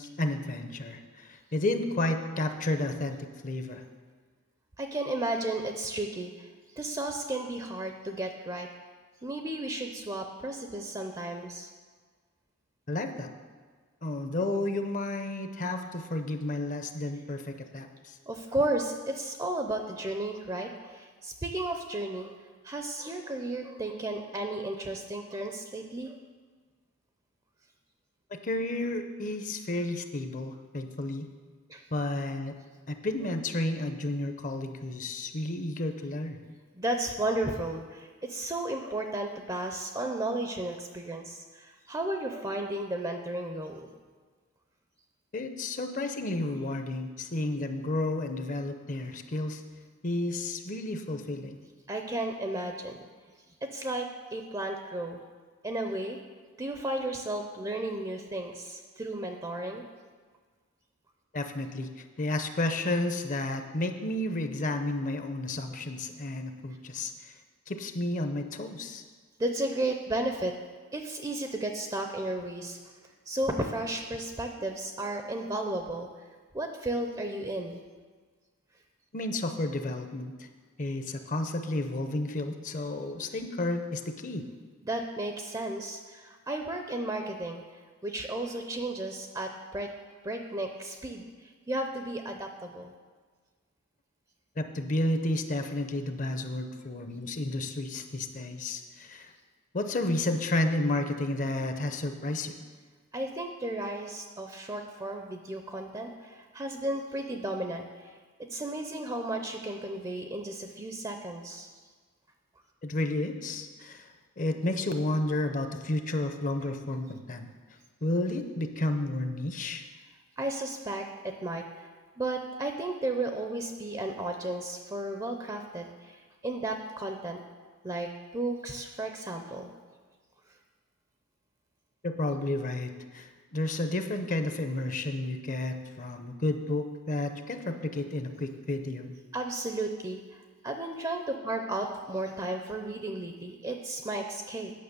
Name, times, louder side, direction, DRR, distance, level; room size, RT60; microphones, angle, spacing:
voice 1, 0.0-3.8 12.9-13.3 14.0-18.2 28.3-31.3 31.9-32.5 32.9-36.4 45.3-49.6 50.0-51.6 61.3-61.9 62.2-67.3 67.7-69.0 79.1-80.5 80.8-84.4 94.6-99.3 99.7-102.5 112.8-117.5 118.0-119.8 132.0-139.1, left 2 dB, 35° left, 7 dB, 0.6 m, -31 dB
voice 2, 4.8-6.5 6.7-8.7 9.2-11.7 18.3-22.3 22.6-26.2 31.7-31.8 36.7-43.9 51.9-53.0 53.6-55.2 55.6-56.2 56.6-59.8 69.4-70.6 70.9-72.8 73.3-76.3 76.5-77.8 84.8-87.6 88.0-89.9 90.2-92.9 103.1-108.1 108.4-111.7 120.4-121.9 122.2-127.4 127.8-129.7 139.3-144.7, right 1 dB, 20° right, 4 dB, 0.5 m, -34 dB
9.4 x 5.8 x 6.8 m, 1.5 s
head